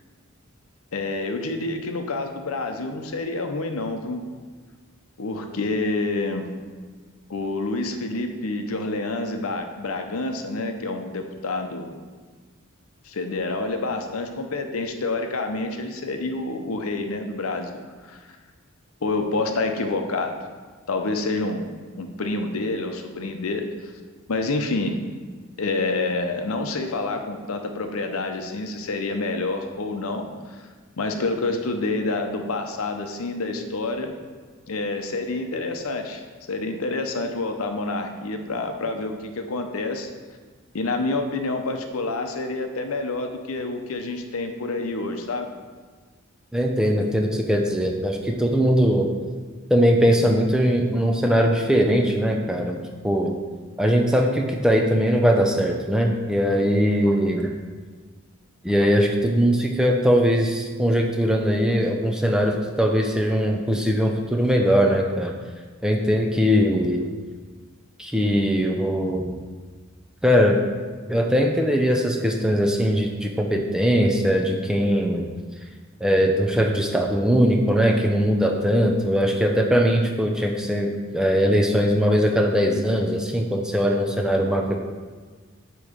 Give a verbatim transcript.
É, eu diria que no caso do Brasil não seria ruim, não, viu? Porque o Luiz Felipe de Orleans e Ba- Bragança, né, que é um deputado federal, ele é bastante competente. Teoricamente, ele seria o, o rei, né, do Brasil. Ou eu posso estar equivocado. Talvez seja um, um primo dele ou sobrinho dele. Mas, enfim, é, não sei falar com tanta propriedade assim se seria melhor ou não. Mas pelo que eu estudei da- do passado, assim, da história, é, seria interessante. Seria interessante voltar à monarquia para ver o que, que acontece. E na minha opinião particular, seria até melhor do que o que a gente tem por aí hoje, sabe? Eu entendo, entendo o que você quer dizer. Acho que todo mundo também pensa muito em num cenário diferente, né, cara? Tipo, a gente sabe que o que tá aí também não vai dar certo, né? E aí, e aí acho que todo mundo fica talvez conjecturando aí alguns cenários que talvez sejam possível um futuro melhor, né, cara? Eu entendo que que o cara, eu até entenderia essas questões assim de, de competência, de quem é, de um chefe de Estado único, né, que não muda tanto. Eu acho que até para mim, tipo, tinha que ser é, eleições uma vez a cada dez anos, assim, quando você olha num cenário macro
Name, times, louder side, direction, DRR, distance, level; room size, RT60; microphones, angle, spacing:
voice 1, 0.9-4.2 5.2-6.5 7.3-12.0 13.0-18.3 19.0-20.3 20.9-21.7 22.0-23.7 24.3-25.0 25.6-30.7 31.0-34.1 34.7-40.1 40.7-45.5, left 2 dB, 90° left, 5 dB, 0.7 m, -28 dB
voice 2, 46.5-49.1 49.7-53.3 53.8-57.5 58.6-65.3 65.8-67.1 68.0-69.4 70.2-70.6 71.1-75.3 76.0-84.8, equal, 5° right, 1 dB, 0.5 m, -21 dB
8.4 x 3.0 x 5.0 m, 1.5 s
head